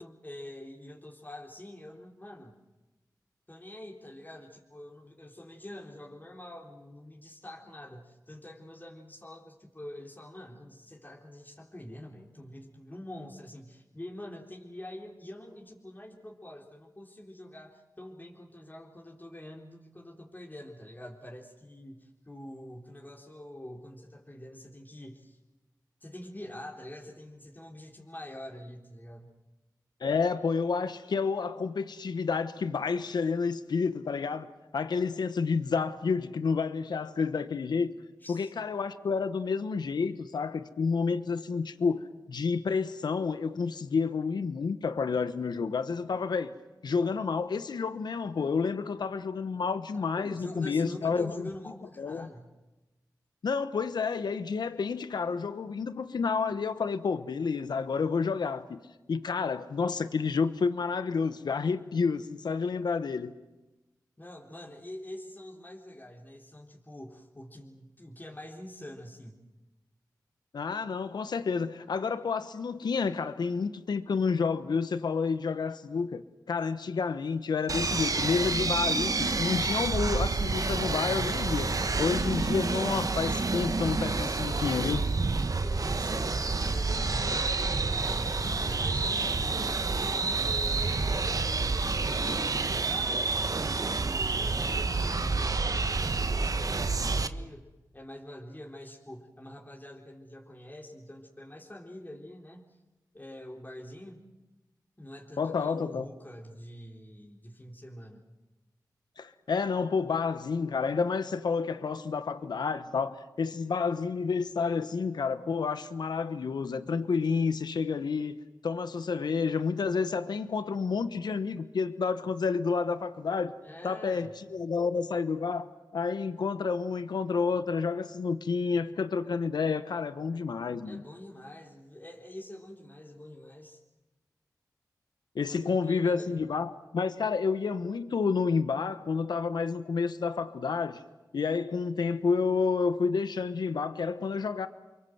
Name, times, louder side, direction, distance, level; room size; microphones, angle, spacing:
voice 1, 0.0-2.6 3.5-25.4 26.0-29.3 38.2-38.5 50.2-52.5 64.2-69.4 85.6-97.7 97.9-102.8 103.1-104.3 105.0-108.2 123.6-124.3 130.8-133.8 135.4-136.4, left 1 dB, 25° left, 3.9 m, -46 dB
voice 2, 30.0-37.9 38.3-46.6 46.8-51.5 52.0-52.3 53.4-58.8 59.1-63.3 70.5-85.0 105.4-106.1 109.2-118.3 118.6-123.5 123.8-131.0 135.3-141.0 141.3-144.7, left 5 dB, 85° left, 1.1 m, -30 dB
sound 1, 77.7-97.3, right 3 dB, 55° right, 1.3 m, -29 dB
29.5 x 23.0 x 7.9 m
cardioid pair, 40°, 7 cm